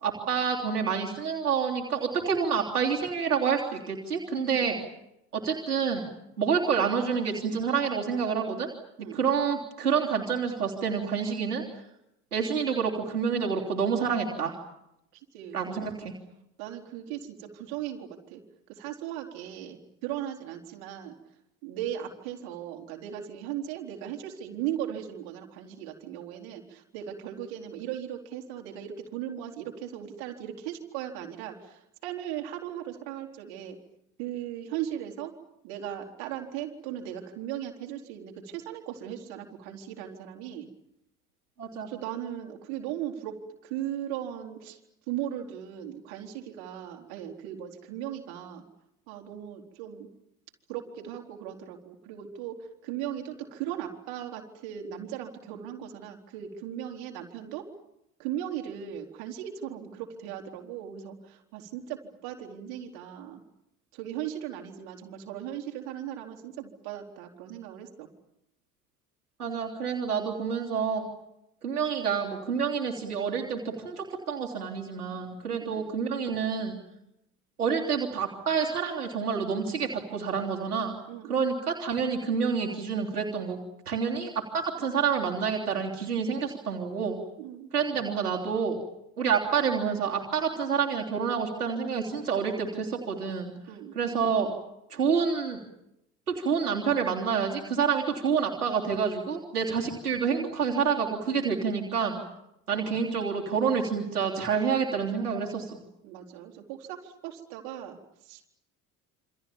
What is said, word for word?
아빠 돈을 많이 쓰는 거니까 어떻게 보면 아빠의 희생이라고 할 수도 있겠지? 근데 어쨌든 먹을 걸 나눠주는 게 진짜 사랑이라고 생각을 하거든? 근데 그런, 그런 관점에서 봤을 때는 관식이는 애순이도 그렇고 금명이도 그렇고 너무 사랑했다. 그치. 라고 생각해. 나는 그게 진짜 부정인 것 같아. 그 사소하게 드러나진 않지만 내 앞에서, 그러니까 내가 지금 현재 내가 해줄 수 있는 거를 해주는 거잖아. 관식이 같은 경우에는 내가 결국에는 뭐 이러 이렇게 해서 내가 이렇게 돈을 모아서 이렇게 해서 우리 딸한테 이렇게 해줄 거야가 아니라 삶을 하루하루 살아갈 적에 그 현실에서 내가 딸한테 또는 내가 금명이한테 해줄 수 있는 그 최선의 것을 해주잖아. 그 관식이라는 사람이. 맞아. 그래서 나는 그게 너무 부럽. 그런 부모를 둔 관식이가 아니 그 뭐지 금명이가 아 너무 좀 부럽기도 하고 그러더라고. 그리고 또 금명이도 또 그런 아빠 같은 남자랑 또 결혼한 거잖아. 그 금명이의 남편도 금명이를 관식이처럼 그렇게 대하더라고. 그래서 아 진짜 못 받은 인생이다. 저게 현실은 아니지만 정말 저런 현실을 사는 사람은 진짜 못 받았다. 그런 생각을 했어. 맞아. 그래서 나도 보면서 금명이가 뭐 금명이는 집이 어릴 때부터 풍족했던 것은 아니지만 그래도 금명이는 어릴 때부터 아빠의 사랑을 정말로 넘치게 받고 자란 거잖아. 그러니까 당연히 금명이의 기준은 그랬던 거고 당연히 아빠 같은 사람을 만나겠다라는 기준이 생겼었던 거고 그랬는데 뭔가 나도 우리 아빠를 보면서 아빠 같은 사람이랑 결혼하고 싶다는 생각을 진짜 어릴 때부터 했었거든. 그래서 좋은 또 좋은 남편을 만나야지 그 사람이 또 좋은 아빠가 돼가지고 내 자식들도 행복하게 살아가고 그게 될 테니까 나는 개인적으로 결혼을 진짜 잘 해야겠다는 생각을 했었어. 맞아. 그래서 복싹 씹었다가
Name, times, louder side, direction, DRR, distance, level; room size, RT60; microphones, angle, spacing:
voice 1, 0.0-4.8 5.3-6.1 6.4-8.7 9.1-11.6 12.3-14.5 15.5-16.1 41.6-41.9 69.4-71.1 71.6-76.8 77.6-80.9 81.3-83.6 83.9-87.2 87.7-88.8 89.2-93.5 94.0-94.5 94.9-95.6 96.3-102.2 102.7-105.8, right 6 dB, 80° right, -2 dB, 3.4 m, -28 dB
voice 2, 15.1-15.9 16.6-18.4 18.7-21.1 21.6-33.8 34.2-35.3 35.6-40.7 41.9-44.8 45.1-48.6 49.1-50.1 50.7-57.7 58.2-63.4 63.9-68.1 81.1-81.3 87.4-87.7 93.7-93.9 106.0-108.0 108.2-108.5, right 11 dB, 55° right, 2 dB, 4.0 m, -37 dB
28.0 x 26.0 x 7.3 m, 0.82 s
figure-of-eight pair, 65°, 44 cm